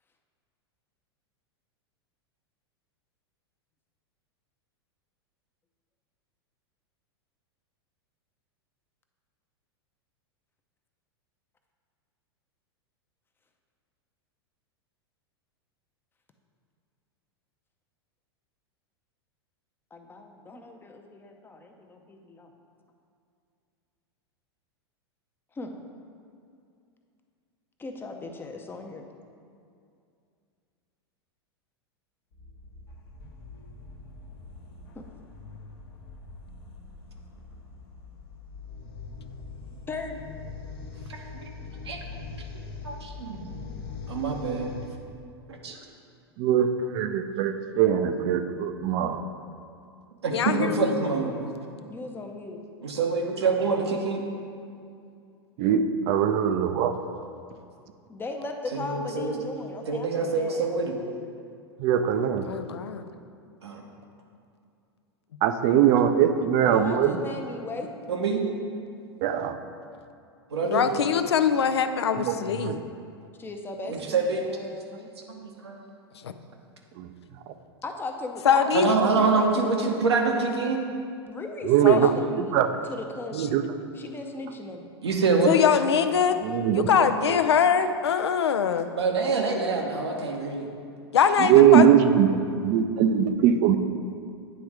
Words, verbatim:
Anh bác download được thì em tỏ đấy thì có phim gì đâu. Get your bitch ass on here. Oh, my bad. You were staying here for tomorrow. Yeah, I heard you. You was on mute. You still like what y'all going to Kiki? Yeah, I remember what. They left the call, but they was doing okay. They got say what's up with you. Yeah, but no. I seen you on Instagram. Y'all just made me wait. On me? Yeah. Bro, can you tell me what happened? I was asleep. Shit, so bad. What you say, bitch? I talked to So these hold on, hold on, what you, what you put out the Kiki? Riri to the cousin. She been snitching on me. You said what? To your nigga? You gotta get her? Uh-uh. Bro, damn, they loud, dog. I can't read it. Y'all not even fucking people.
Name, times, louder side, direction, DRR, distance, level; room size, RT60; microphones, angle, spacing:
voice 1, 19.9-22.5 25.5-25.7 27.8-29.0 35.0-35.1 39.9-40.2 51.9-52.8 58.1-60.7 66.6-67.9 73.4-75.1 77.8-80.1 81.3-83.7 83.9-84.9, left 2 dB, 15° left, 4 dB, 0.6 m, -37 dB
sound 1, 32.3-44.9, left 4 dB, 60° left, 0.9 m, -42 dB
voice 2, 42.8-43.4 44.1-44.7 45.5-45.8 50.2-51.4 52.8-54.3 58.7-59.3 59.9-61.0 63.6-63.8 68.1-68.4 70.5-70.9 73.9-74.4 75.3-75.8 78.7-80.8 85.0-85.6 89.0-90.7, right 4 dB, 80° right, 1 dB, 1.0 m, -26 dB
voice 3, 46.4-49.3 55.6-56.9 61.8-62.5 65.4-67.2 69.2-69.6 72.2-72.3 72.6-72.8 77.0-77.1 81.6-82.1 82.4-82.7 83.3-83.6 86.4-87.1 91.4-92.3 92.6-93.8, right 9 dB, 45° right, 9 dB, 0.5 m, -21 dB
voice 4, 50.3-51.0 62.4-63.0 70.6-72.8 76.2-76.3 78.4-78.9 81.8-82.1 85.5-86.4 86.7-88.9 91.1-91.9, left 7 dB, 80° left, 9 dB, 0.4 m, -23 dB
9.2 x 3.5 x 4.7 m, 2.4 s
hypercardioid pair, 95°, 14 cm